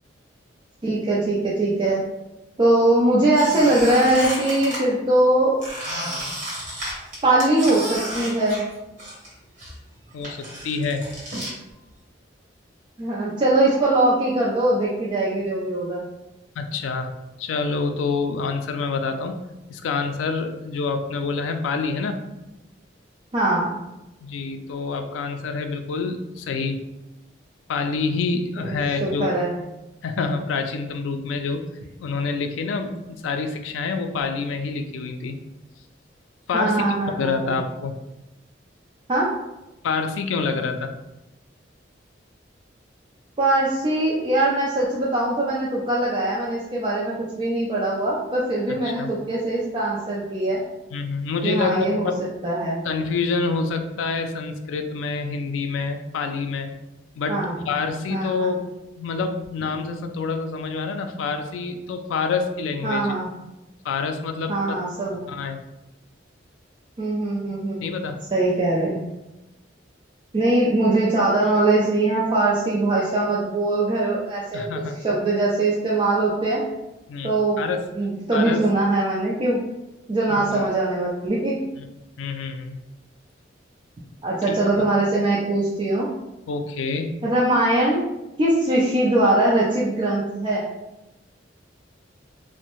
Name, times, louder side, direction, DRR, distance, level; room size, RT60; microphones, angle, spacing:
voice 1, 0.8-2.0 2.6-5.6 7.2-8.6 13.0-16.0 23.3-23.8 28.6-28.8 29.0-29.5 36.5-37.6 39.1-39.3 43.4-50.6 51.4-52.1 52.4-52.8 57.3-57.6 58.1-58.5 62.8-63.4 64.5-65.3 67.0-67.8 68.3-69.0 70.3-74.7 75.0-76.6 77.2-79.6 80.1-81.6 84.2-86.1 87.2-88.0 88.4-90.7, right 2 dB, 25° right, -6 dB, 0.3 m, -21 dB
Squeak, 3.3-4.8 5.6-9.3 9.6-11.5, equal, 40° right, 1.0 m, -32 dB
voice 2, 10.1-11.1 16.6-17.1 17.4-19.4 19.7-22.2 24.2-26.8 27.7-29.4 30.0-31.7 32.0-35.4 36.5-36.8 37.2-37.9 39.8-40.9 48.8-49.1 50.9-52.3 52.8-56.7 57.2-58.6 59.0-63.1 63.8-64.8 65.3-65.6 67.8-68.2 74.5-75.0 77.1-77.8 78.3-78.8 80.3-80.7 81.8-81.9 82.2-82.8 84.5-84.6 86.5-87.2, left 4 dB, 90° left, 7 dB, 0.3 m, -27 dB
2.6 x 2.0 x 2.9 m, 0.97 s
head